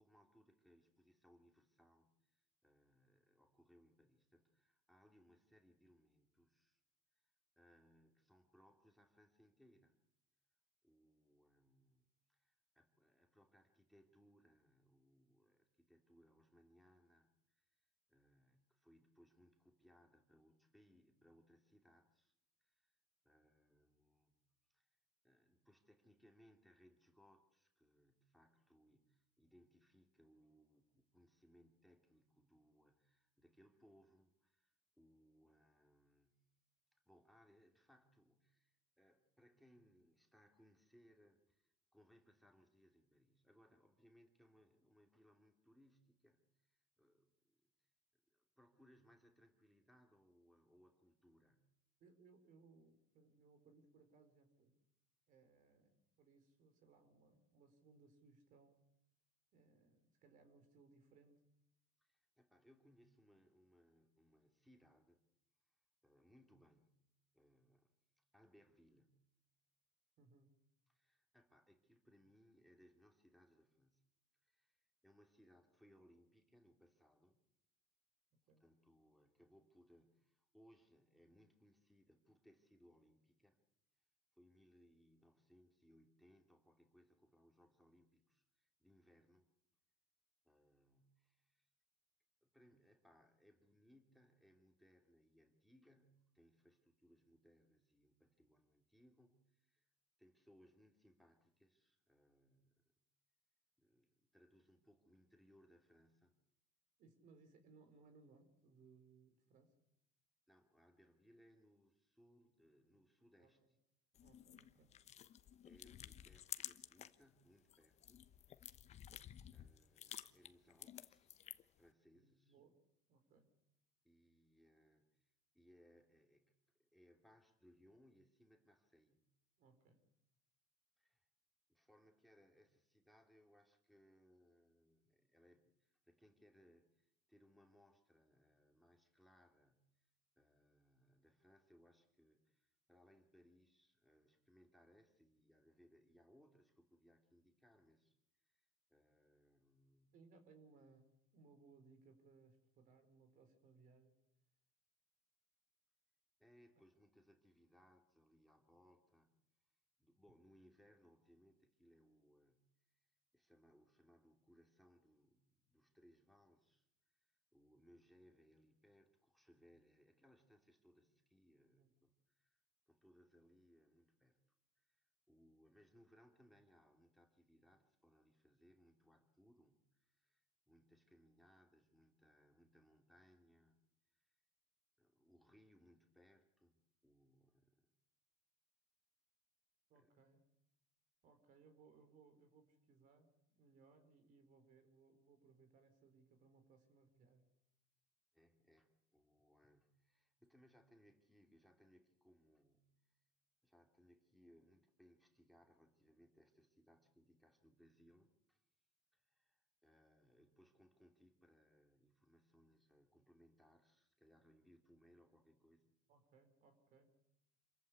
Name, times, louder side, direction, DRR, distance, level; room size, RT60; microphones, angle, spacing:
voice 1, 0.0-6.8 7.2-9.9 10.8-22.3 22.6-23.0 23.2-24.9 25.2-36.5 36.9-47.9 48.1-51.7 62.0-65.2 65.7-65.8 66.0-67.1 67.3-69.3 70.9-74.0 74.4-77.4 78.6-83.6 84.3-89.5 90.4-91.7 92.4-99.9 100.2-103.0 103.8-106.4 110.5-113.6 115.6-118.4 119.5-121.3 121.8-122.6 124.0-129.3 131.0-131.3 131.7-140.0 140.4-148.2 148.4-150.2 156.4-159.3 160.0-162.8 163.3-166.9 167.1-172.6 172.9-174.4 174.8-183.8 184.1-184.3 185.0-187.9 189.9-190.1 198.3-203.0 203.6-208.6 209.1-216.0, equal, ahead, 4 dB, 3.0 m, -71 dB
voice 2, 52.0-54.8 55.3-55.9 56.2-58.9 59.5-61.5 70.2-70.5 78.5-78.6 107.0-109.8 113.4-113.7 114.2-115.0 122.1-122.7 123.1-123.5 129.6-130.0 150.1-154.2 171.8-171.9 189.9-190.4 191.2-197.5 216.1-217.1, right 4 dB, 60° right, 8 dB, 4.4 m, -67 dB
sound 1, 114.1-117.2 117.6-121.8, left 10 dB, 45° left, 1.1 m, -53 dB
27.0 x 14.5 x 8.4 m, 0.79 s
supercardioid pair, 95°, 16 cm